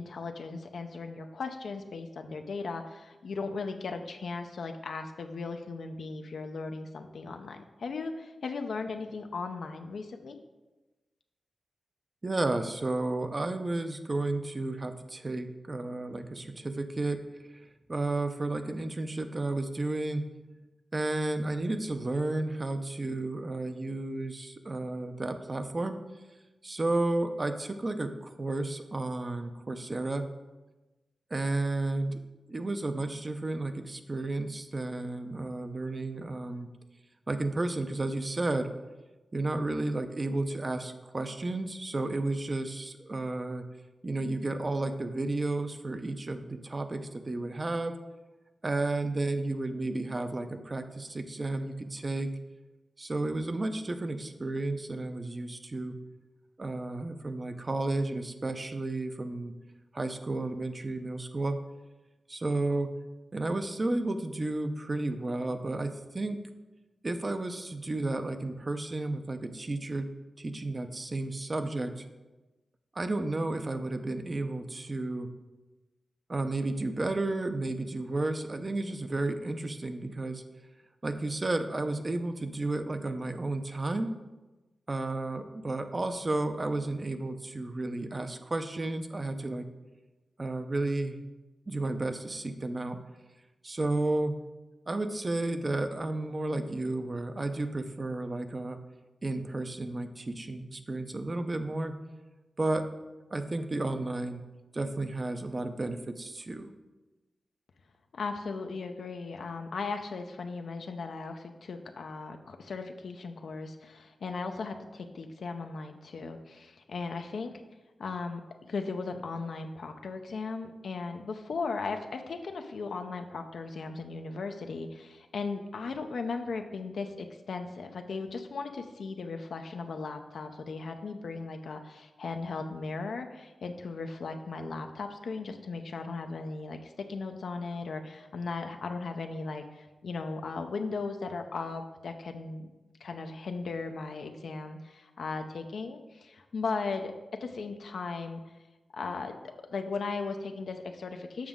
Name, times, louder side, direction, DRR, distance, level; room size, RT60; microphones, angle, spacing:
voice 1, 0.0-10.4 108.1-117.6 118.0-142.7 143.0-147.1 147.4-148.4 148.9-149.4 149.7-151.5, left 4 dB, 75° left, 5 dB, 0.5 m, -37 dB
voice 2, 12.2-17.2 17.5-20.2 20.9-26.0 26.6-30.3 31.3-32.2 32.5-36.7 37.3-38.7 39.3-43.7 44.0-48.0 48.6-52.3 53.0-56.0 56.6-59.5 59.9-61.6 62.3-62.9 63.3-66.4 67.0-70.1 70.4-72.0 72.9-75.3 76.3-80.4 81.0-84.1 84.9-89.7 90.4-91.2 91.7-93.0 93.6-94.3 94.9-98.8 99.2-101.9 102.6-102.9 103.3-104.4 104.7-106.7, right 2 dB, 35° right, 8 dB, 0.6 m, -32 dB
7.2 x 6.0 x 3.7 m, 1.1 s
cardioid pair, 75°, 0 cm